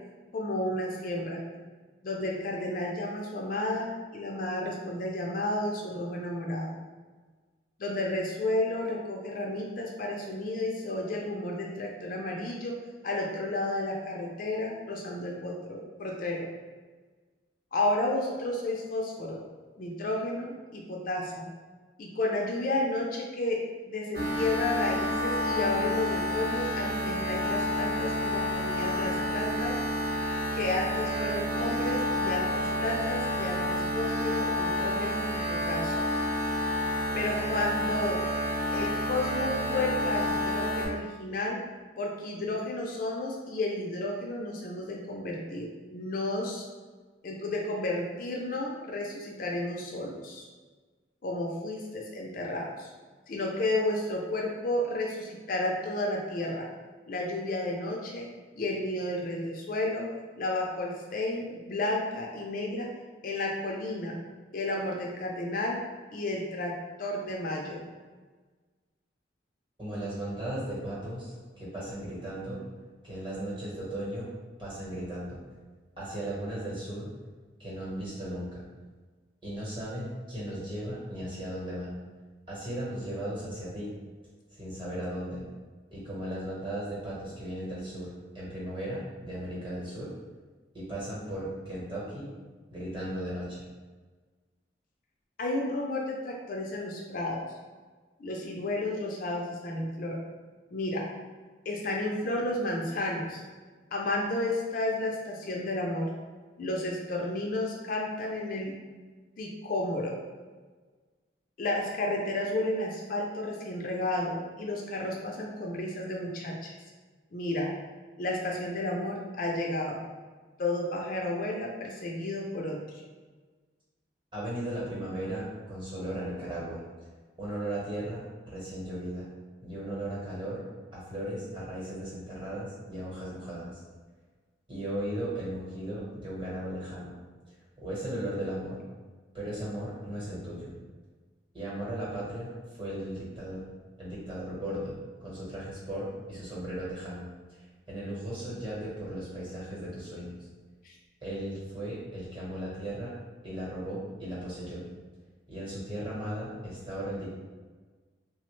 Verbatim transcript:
como una siembra, donde el cardenal llama a su amada y la amada responde al llamado de su rojo enamorado, donde el resuelo recoge ramitas para su nido y se oye el rumor del tractor amarillo al otro lado de la carretera rozando el potrero. Ahora vosotros sois fósforo, nitrógeno y potasio, y con la lluvia de noche que desentierra raíces y abre los retoños alimentáis las plantas como comían las plantas que antes fueron hombres y antes plantas y antes fósforo, nitrógeno y potasio. Pero cuando el fósforo vuelva al hidrógeno original, porque hidrógeno somos y el hidrógeno nos hemos de convertir, nos de convertirnos resucitaremos solos, como fuisteis enterrados, sino que de vuestro cuerpo resucitará toda la tierra, la lluvia de noche y el nido del resuelo, la Bacolstein blanca y negra en la colina, el amor del cardenal y del tractor de mayo. Como las bandadas de patos que pasan gritando, que en las noches de otoño pasan gritando, hacia lagunas del sur que no han visto nunca, y no saben quién los lleva ni hacia dónde van. Así éramos llevados hacia ti, sin saber a dónde, y como las bandadas de patos que vienen del sur, en primavera de América del Sur, y pasan por Kentucky gritando de noche. Hay un rumor de tractores en los prados, los ciruelos rosados están en flor. Mira, están en flor los manzanos. Amando, esta es la estación del amor. Los estorninos cantan en el sicómoro. Las carreteras huelen a asfalto recién regado y los carros pasan con risas de muchachas. Mira, la estación del amor ha llegado. Todo pájaro vuela perseguido por otro. Ha venido la primavera con su olor a Nicaragua, un olor a tierra recién llovida y un olor a calor, a flores, a raíces desenterradas y a hojas mojadas. Y he oído el mugido de un ganado lejano, o es el olor del amor, pero ese amor no es el tuyo. Y amor a la patria fue el del dictador, el dictador gordo, con su traje sport y su sombrero tejano, en el lujoso yate por los paisajes de tus sueños. Él fue el que amó la tierra y la robó y la poseyó, y en su tierra amada está ahora el dictador.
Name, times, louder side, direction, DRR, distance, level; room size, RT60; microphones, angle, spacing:
voice 1, 0.3-1.4 2.0-6.7 7.8-12.8 13.0-16.5 17.7-19.4 19.8-21.4 22.0-23.6 23.9-29.7 30.2-36.0 37.1-38.2 38.7-41.6 42.0-46.6 47.2-50.5 51.2-52.9 53.3-56.7 57.1-58.3 58.6-60.1 60.4-62.9 63.2-64.2 64.5-65.8 66.1-66.7 67.0-67.9 95.4-97.4 98.2-100.2 100.7-101.1 101.7-103.4 103.9-106.1 106.6-108.7 109.4-110.2 111.6-116.7 117.3-117.7 118.2-120.0 120.6-122.8 150.8-150.9, left 1 dB, 45° left, -1 dB, 0.4 m, -32 dB
sound 1, 24.1-40.9, left 1 dB, 50° right, 0.8 m, -29 dB
voice 2, 69.8-72.6 73.0-74.3 74.6-75.4 76.0-77.1 77.6-78.6 79.4-82.0 82.5-83.9 84.5-85.5 85.9-90.1 90.7-92.3 92.7-93.6 124.3-126.8 127.4-129.3 129.6-130.6 130.9-133.8 134.7-137.1 137.8-138.8 139.3-140.7 141.5-142.5 142.8-143.7 144.0-144.9 145.2-150.4 151.2-153.1 153.4-154.9 155.5-157.3, right 1 dB, 25° right, -7 dB, 0.9 m, -36 dB
3.1 x 2.1 x 3.0 m, 1.4 s
head